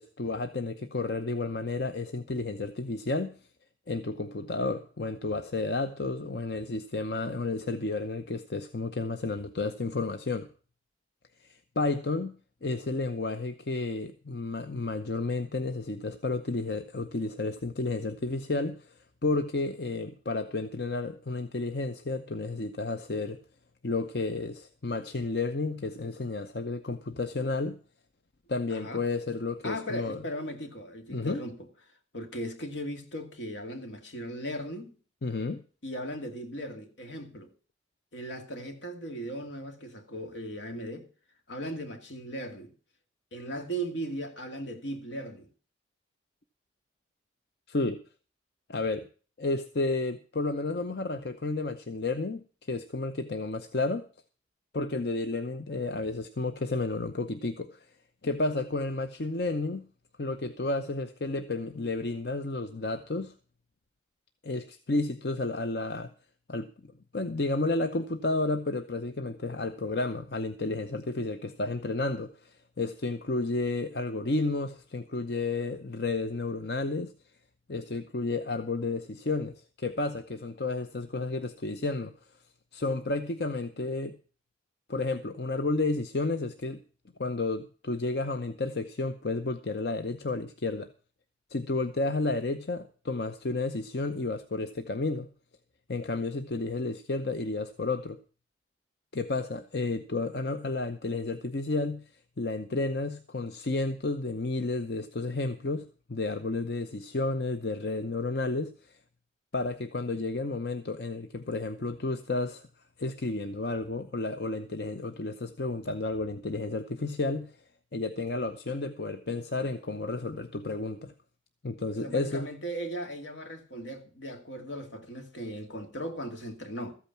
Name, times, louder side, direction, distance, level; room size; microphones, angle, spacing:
voice 1, 0.0-3.3 3.9-10.5 11.5-12.3 12.6-18.9 19.2-23.4 23.8-27.8 28.5-30.2 31.1-31.4 35.2-35.6 47.7-48.0 48.7-49.1 49.4-54.1 54.7-57.9 58.2-59.8 60.2-63.3 64.4-66.1 66.5-66.7 67.1-77.1 77.7-82.1 82.7-84.2 84.9-86.8 87.2-90.9 91.5-95.3 95.9-98.2 99.1-102.0 102.4-108.8 109.5-112.6 113.0-117.5 117.9-121.1 121.6-122.5, left 3 dB, 60° left, 0.7 m, -31 dB
voice 2, 28.7-29.0 29.6-31.6 32.1-34.9 35.8-37.5 38.1-41.1 41.5-42.7 43.3-45.5 122.0-127.0, right 1 dB, 80° left, 2.4 m, -37 dB
14.0 x 8.7 x 5.8 m
head